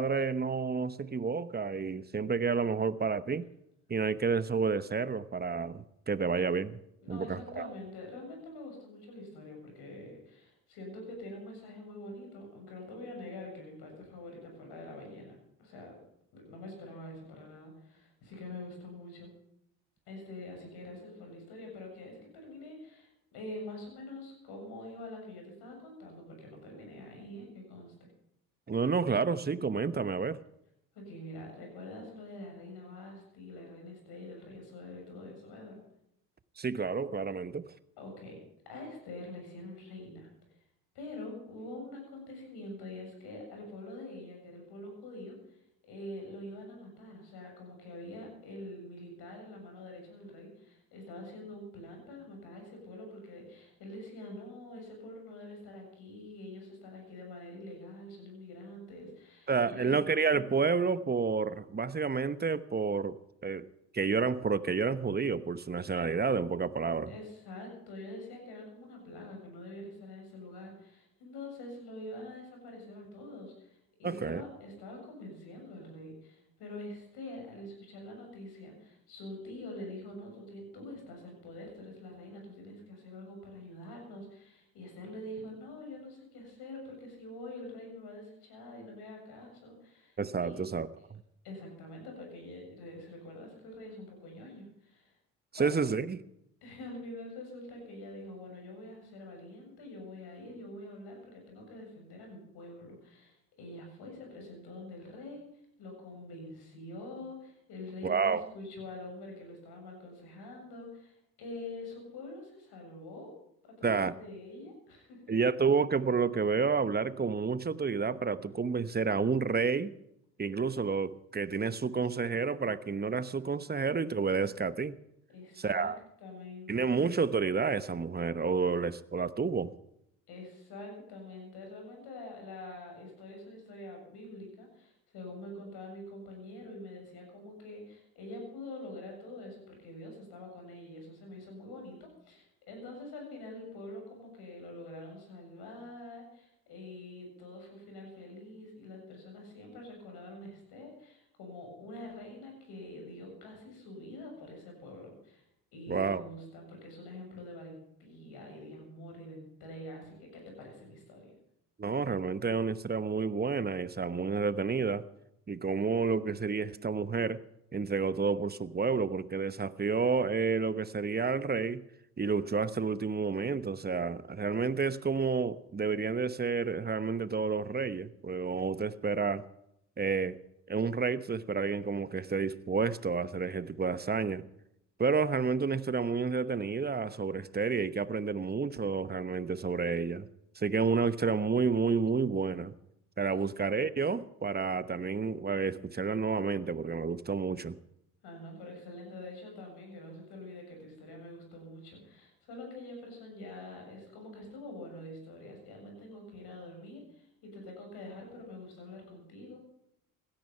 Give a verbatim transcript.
padre no se equivoca y siempre quiere lo mejor para ti y no hay que desobedecerlo para que te vaya bien. En No, pocas palabras. exactamente. Realmente me gustó mucho la historia porque siento que tiene un mensaje muy bonito, aunque no te voy a negar que mi parte favorita fue la de la ballena. O sea, no me esperaba eso para nada. Así que me gustó mucho. Este, así que gracias por la historia, pero ¿quieres que termine eh, más o menos cómo iba la que yo te estaba contando? Porque no terminé ahí, ¿eh? Que conste. No, no, claro, sí, coméntame, a ver. Ok, mira, ¿recuerdas lo de la reina Basti, la reina Esther, el rey Azuero y todo eso, verdad? Sí, claro, claramente. Ok, a Esther la hicieron reina, pero hubo un acontecimiento y es que al pueblo de ella, que era el pueblo judío, eh, lo iban a matar. O sea, como que había el militar, la mano derecha del rey, estaba haciendo un plan para matar a ese pueblo porque él decía, no, ese pueblo no debe estar aquí, ellos están aquí de manera ilegal, son inmigrantes. O sea, él no Y quería al pueblo por, básicamente, por eh, que ellos eran, porque ellos eran judíos, por su nacionalidad, en pocas palabras. exacto, yo decía que era como una plaga, que no debía estar en ese lugar. Entonces lo iban a desaparecer a todos. Y Ok. estaba, estaba convenciendo al rey. Pero Esther, al escuchar la noticia, su tío le dijo, no, tú, ti- tú estás en poder, tú eres la reina, tú tienes que hacer algo para ayudarnos. Y Esther le dijo, no, yo no sé qué hacer porque si voy el rey me va a desechar y no me haga caso. Exacto, Y exacto. exactamente, porque ella- eh, si recuerdas que el rey es un poco ñoño. Sí, sí, Bueno, sí. al final resulta que ella dijo, bueno, yo voy a ser valiente, yo voy a ir, yo voy a hablar porque tengo que defender a mi pueblo. Ella fue, se presentó donde el rey, lo convenció, el rey Wow. escuchó al hombre que lo estaba mal aconsejando. Eh, su pueblo se salvó a O través sea, de ella. ella tuvo que, por lo que veo, hablar con mucha autoridad para tú convencer a un rey, incluso lo que tiene su consejero, para que ignore a su consejero y te obedezca a ti. O sea, tiene Exactamente, mucha autoridad esa mujer, o, les- o la tuvo. exactamente. Realmente la, la historia es una historia bíblica, según me contaba mi compañero, y me decía como que ella pudo lograr todo eso porque Dios estaba con ella y eso se me hizo muy bonito. Entonces al final el pueblo como que lo lograron salvar y todo fue un final feliz y las personas siempre recordaron a Esther como una reina que dio casi su vida por ese pueblo. Y me Wow. gusta porque es un ejemplo de valentía y de amor y de entrega. Así que, ¿qué te parece mi historia? No, realmente es una historia muy buena, y, o sea, muy entretenida, y cómo lo que sería esta mujer entregó todo por su pueblo, porque desafió eh, lo que sería al rey y luchó hasta el último momento. O sea, realmente es como deberían de ser realmente todos los reyes, porque cuando te espera eh, en un rey, te espera alguien como que esté dispuesto a hacer ese tipo de hazaña. Pero realmente una historia muy entretenida sobre Esther y hay que aprender mucho realmente sobre ella. Sé que es una historia muy, muy, muy buena. Te la buscaré yo para también eh, escucharla nuevamente porque me gustó mucho. Ah, no, pero excelente. De hecho, también que no se te olvide que tu historia me gustó mucho. Solo que Jefferson ya es como que estuvo bueno de historias. Ya me tengo que ir a dormir y te tengo que dejar, pero me gustó hablar contigo.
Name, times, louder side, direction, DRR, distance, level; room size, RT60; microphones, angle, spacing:
voice 1, 0.0-3.5 3.9-6.8 7.1-7.7 28.7-30.4 36.6-37.6 59.5-63.2 63.4-63.7 63.9-67.1 74.0-74.4 90.2-91.2 95.5-96.2 108.0-108.5 113.8-114.1 115.3-119.9 120.4-125.0 125.6-126.0 126.7-129.7 155.9-156.2 161.8-165.0 165.5-167.4 167.7-171.8 172.2-179.4 180.0-180.4 180.7-184.4 185.0-190.3 190.5-192.7 193.2-197.8, right 5 dB, 25° right, 15 dB, 1.0 m, -30 dB
voice 2, 7.0-16.0 16.3-19.3 20.1-27.9 30.9-35.8 38.0-38.4 38.7-40.3 40.9-45.4 45.9-60.0 67.1-90.1 90.4-90.7 91.4-95.1 95.6-95.9 96.6-105.5 105.8-113.3 113.8-115.2 125.3-125.9 126.2-127.0 130.3-155.4 155.7-161.3 193.5-193.6 198.2-209.6, left 1 dB, 70° left, 2 dB, 7.5 m, -46 dB
17.0 x 13.0 x 5.7 m, 0.78 s
hypercardioid pair, 55°, 41 cm